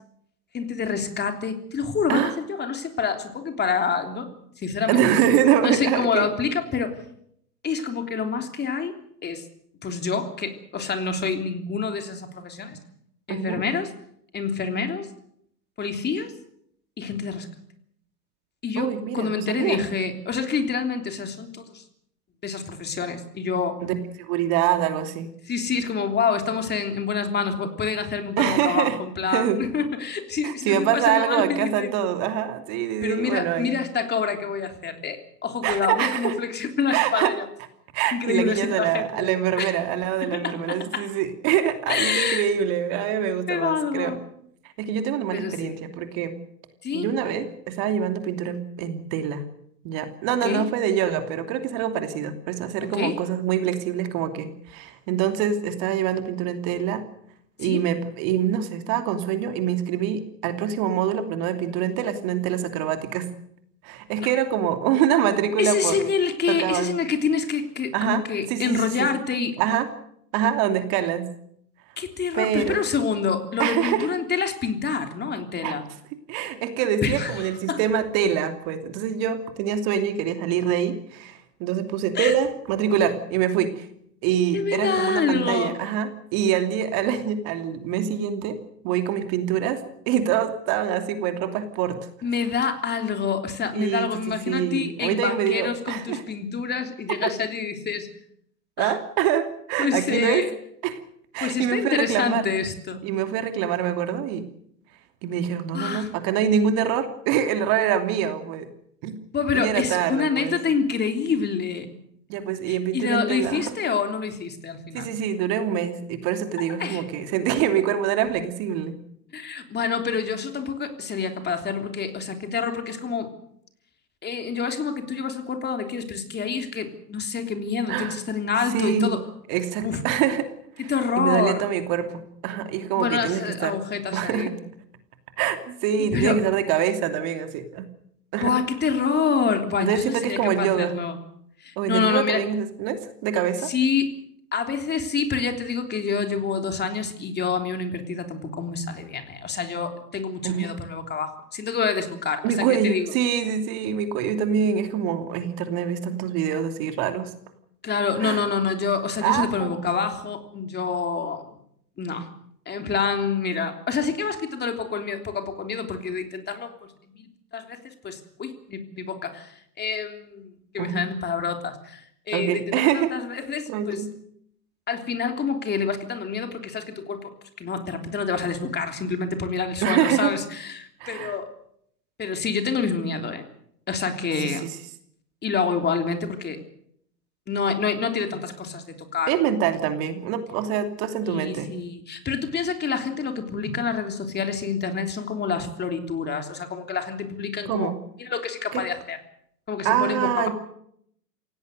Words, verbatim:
gente de rescate. Te lo juro, van a hacer yoga, no sé, para, supongo que para, ¿no? Sinceramente, no sé cómo lo aplican, pero es como que lo más que hay es, pues yo, que, o sea, no soy ninguno de esas profesiones, enfermeros, enfermeros, policías y gente de rescate. Y yo, Uy, mira, cuando me enteré, dije, o sea, es que literalmente, o sea, son todos de esas profesiones. Y yo... De seguridad, algo así. Sí, sí, es como, wow, estamos en, en buenas manos, pueden hacerme un poco de trabajo, en plan... sí, si sí, me pasa, pasa algo, aquí están todos. Ajá, sí, sí, Pero sí, mira, bueno, mira esta cobra que voy a hacer, eh. Ojo, cuidado, como flexiono la espalda. Increíble. Le a la, a la enfermera, al lado de la enfermera. Sí, sí. Ay, increíble. A mí me gusta Qué más, malo. creo. Es que yo tengo una mala Pero experiencia, sí. porque ¿Sí? yo una vez estaba llevando pintura en, en tela. Ya. No, no, okay. no fue de yoga, pero creo que es algo parecido. Por eso hacer okay. como cosas muy flexibles, como que. Entonces estaba llevando pintura en tela ¿Sí? y me y no sé, estaba con sueño y me inscribí al próximo módulo, pero no de pintura en tela, sino en telas acrobáticas. Es que era como una matrícula. Ese es en el que, ese es en el que tienes que, que, ajá, que sí, sí, enrollarte sí, sí. y. Ajá, ajá, donde escalas. ¿Qué te pero... Espera un segundo. Lo de pintura en tela es pintar, ¿no? En tela. Es que decía como en el sistema tela, pues. Entonces yo tenía sueño y quería salir de ahí. Entonces puse tela, matricular y me fui. Y era como una pantalla. Ajá. Y al día, al, al mes siguiente voy con mis pinturas y todos estaban así, pues ropa sport. Me da algo, o sea, me sí, da algo. Me sí, imagino sí. a ti en Banqueros con tus pinturas y llegas allí y dices, ¿ah? Pues, eh, pues está interesante esto. Y me fui a reclamar, me acuerdo, y, y me dijeron, no, no, no, acá no hay ningún error. El error era mío, pues. Bueno, pero es tarde, una anécdota pues. increíble. Ya, pues, y, ¿Y lo, lo hiciste o no lo hiciste al final? Sí, sí, sí, duré un mes. Y por eso te digo, como que sentí que mi cuerpo no era flexible. Bueno, pero yo eso tampoco sería capaz de hacerlo, porque, o sea, qué terror, porque es como... Eh, yo es como que tú llevas el cuerpo a donde quieres, pero es que ahí es que, no sé, qué miedo, tienes que estar en alto sí, y todo. Exacto. Uf, qué terror. Y me dolía todo mi cuerpo. Ajá, y es como bueno, que tienes que estar... agujetas ahí. Sí, tienes que estar de cabeza también, así. ¡Guau, qué terror! Bueno, yo siento que es como el yoga. Oye, no, no, no, mira, ¿no es de cabeza? Sí, a veces sí, pero ya te digo que yo llevo dos años y yo a mí una invertida tampoco me sale bien, ¿eh? O sea, yo tengo mucho miedo por mi boca abajo. Siento que voy a desnucar, o sea, ¿qué te digo? Sí, sí, sí, mi cuello también. Es como en internet ves tantos videos así raros. Claro, no, no, no, no, yo, o sea, yo ah. soy por mi boca abajo, yo... No, en plan, mira, o sea, sí que vas quitándole poco, el miedo, poco a poco el miedo, porque de intentarlo, pues, mil veces, pues, uy, mi, mi boca... Eh, que me salen palabrotas. Eh, okay. De tantas veces, pues al final como que le vas quitando el miedo porque sabes que tu cuerpo, pues que no, de repente no te vas a desnucar simplemente por mirar el suelo, ¿sabes? Pero, pero sí, yo tengo el mismo miedo, ¿eh? O sea que... Sí, sí, sí. Y lo hago igualmente porque no, no, no tiene tantas cosas de tocar. Es mental también, no, o sea, todo está en tu sí, mente. Sí. Pero tú piensas que la gente lo que publica en las redes sociales y en internet son como las florituras, o sea, como que la gente publica como, mira lo que soy capaz ¿Qué? de hacer. Como que se ah, pone boca.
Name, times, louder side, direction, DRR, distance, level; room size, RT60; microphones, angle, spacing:
voice 1, 0.5-4.3 4.6-5.0 5.6-7.0 7.6-8.9 9.2-9.4 9.8-12.8 13.3-13.9 14.3-15.1 15.8-16.3 17.0-17.5 18.6-21.8 22.4-23.8 25.5-31.9 33.0-37.4 38.1-39.3 39.6-39.7 40.2-41.1 41.9-42.5 43.5-44.2 45.3-45.8 46.8-47.1 50.3-50.7 52.8-53.2 57.6-57.8 65.6-69.6 72.0-75.8 77.0-77.8 82.1-82.3 84.5-85.7 92.2-98.1 98.8-99.0 99.8-100.5 101.4-103.0 105.7-106.1 109.3-111.9 112.7-115.1 116.8-117.0 119.3-123.3 124.2-129.2 129.8-130.0 130.8-131.6 132.9-134.6 136.0-136.4 138.4-141.2 141.6-142.4 143.6-144.1 144.5-153.1 157.8-161.4 162.0-162.3 162.6-166.7 167.1-167.8 168.0-174.0 174.9-177.3 177.6-181.5 182.2-183.4 183.9-184.6 185.4-186.6 187.5-189.4 191.2-197.9 198.2-199.2 199.7-200.5, left 6 dB, 20° left, 6 dB, 3.3 m, -27 dB
voice 2, 4.9-6.3 13.3-13.6 18.8-19.8 23.8-23.9 24.3-25.3 28.4-29.0 29.3-29.6 30.4-33.7 35.6-36.4 36.9-37.3 37.9-44.2 44.8-46.4 46.9-49.4 49.8-57.0 57.6-63.3 63.8-66.0 66.5-66.9 67.9-69.1 69.6-69.9 70.3-71.3 72.3-72.8 73.6-74.1 75.6-75.8 76.3-83.9 84.2-88.6 88.8-92.0 93.7-96.2 97.2-97.3 98.8-100.5 100.8-101.0 101.3-102.5 103.0-104.5 105.2-108.7 109.0-109.2 109.5-110.6 112.3-113.6 114.9-119.0 127.9-128.2 128.7-129.2 129.5-130.5 130.8-133.7 134.1-134.5 135.4-137.9 138.3-138.5 139.8-141.0 141.8-143.7 150.4-150.7 152.4-157.3 158.2-158.4 159.2-159.7 170.8-171.1 172.3-173.1 173.7-174.1 179.8-180.3 181.0-181.4 184.4-184.7 189.3-191.7 197.6-198.0 198.7-198.8 199.8-200.5, right 9 dB, 40° right, 7 dB, 2.9 m, -25 dB
27.5 x 17.5 x 6.6 m, 0.68 s
hypercardioid pair, 105°, 50 cm